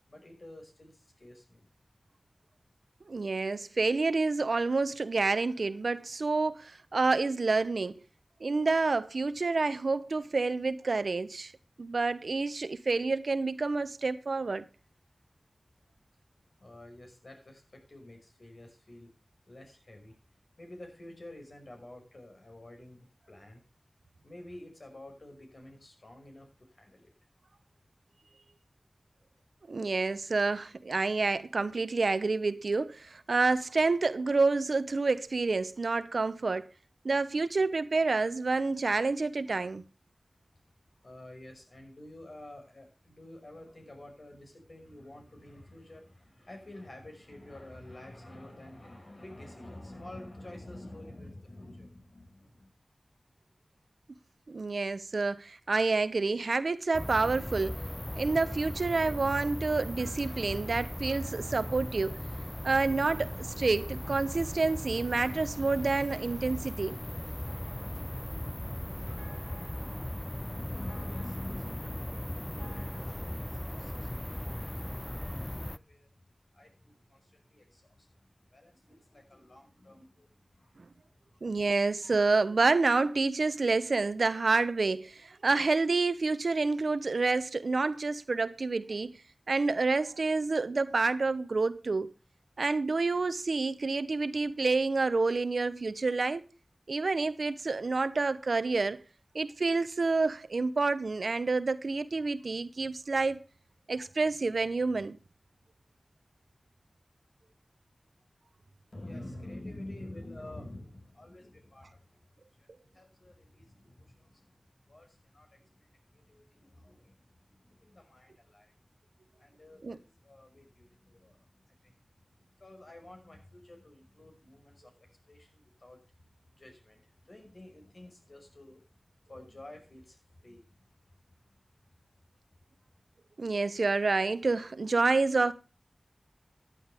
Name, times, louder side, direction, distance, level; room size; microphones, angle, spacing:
voice 1, 0.1-1.7 16.6-19.1 19.5-20.2 20.6-23.6 24.2-27.1 41.0-52.7 70.5-76.1 76.5-81.5 108.9-114.5 114.9-118.7 119.4-121.9 122.3-126.0 126.5-128.8 129.3-130.7, left 1 dB, 60° left, 5.6 m, -49 dB
voice 2, 3.1-8.0 8.4-11.5 11.8-14.7 29.7-36.7 37.0-39.8 54.5-57.8 58.2-62.2 62.6-67.0 81.4-89.2 89.5-92.1 92.6-96.4 96.9-99.0 99.3-103.4 103.9-105.2 119.8-120.0 133.4-135.5, right 3 dB, 80° right, 0.8 m, -28 dB
sound 1, 56.9-75.8, left 1 dB, 15° left, 0.5 m, -38 dB
15.0 x 10.0 x 3.5 m
cardioid pair, 40°, 0 cm